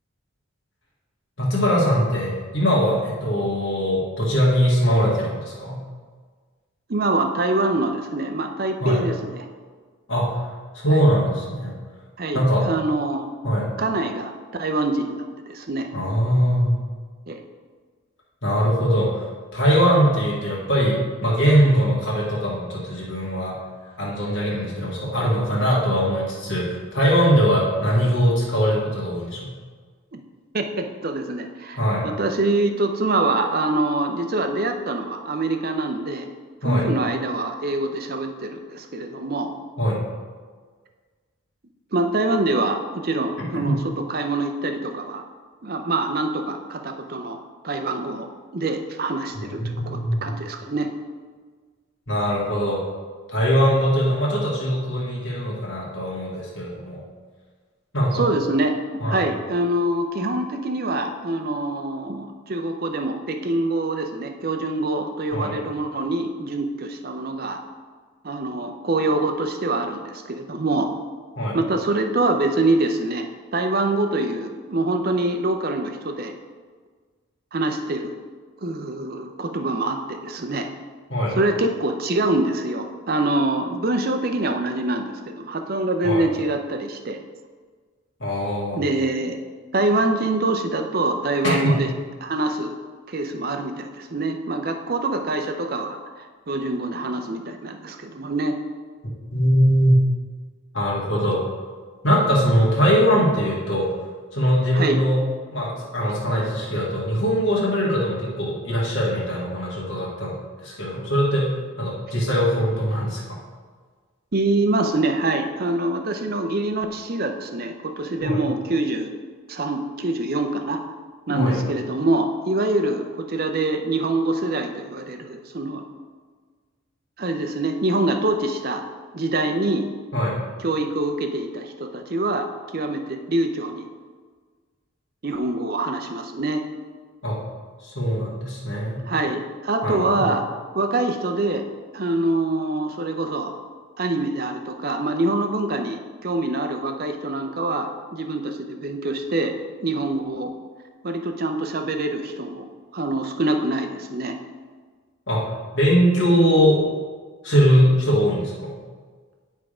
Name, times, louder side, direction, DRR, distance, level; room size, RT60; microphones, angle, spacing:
voice 1, 1.4-5.8 8.8-9.1 10.1-10.4 10.7-11.7 12.3-12.6 13.4-13.7 15.9-16.8 18.4-19.2 19.5-21.0 21.2-23.5 24.0-29.5 31.7-32.1 36.6-36.8 39.8-40.0 43.4-43.8 49.3-50.2 52.1-52.8 53.3-57.0 57.9-58.2 59.0-59.2 65.3-65.5 71.4-71.6 81.1-81.3 86.0-86.3 88.2-88.8 91.4-91.8 99.3-100.0 100.7-101.4 102.0-103.9 104.3-105.2 105.5-110.3 110.6-111.5 111.8-113.2 118.2-118.4 121.3-121.5 130.1-130.4 137.2-137.4 137.8-139.0 139.8-140.3 155.3-155.4 155.7-156.8 157.4-158.7, equal, 55° left, -5 dB, 1.7 m, -21 dB
voice 2, 6.9-9.5 10.9-11.0 12.2-13.3 13.8-14.3 14.6-15.9 17.3-17.4 30.5-36.3 36.6-39.5 41.9-45.2 45.6-47.4 47.6-48.3 48.5-49.6 49.9-50.9 58.1-58.8 59.1-67.6 68.2-70.9 71.5-76.3 77.5-78.1 78.6-80.7 81.4-87.2 88.7-89.4 89.7-91.9 92.2-92.8 93.1-98.6 104.7-105.0 114.3-119.1 119.5-120.8 121.3-125.8 127.2-128.8 129.1-129.9 130.6-132.5 132.7-133.9 135.2-136.6 139.0-140.4 140.7-141.6 141.9-143.5 144.0-150.5 151.0-152.7 152.9-154.3, right 2 dB, 45° right, 6 dB, 0.6 m, -25 dB
10.5 x 3.6 x 4.9 m, 1.5 s
head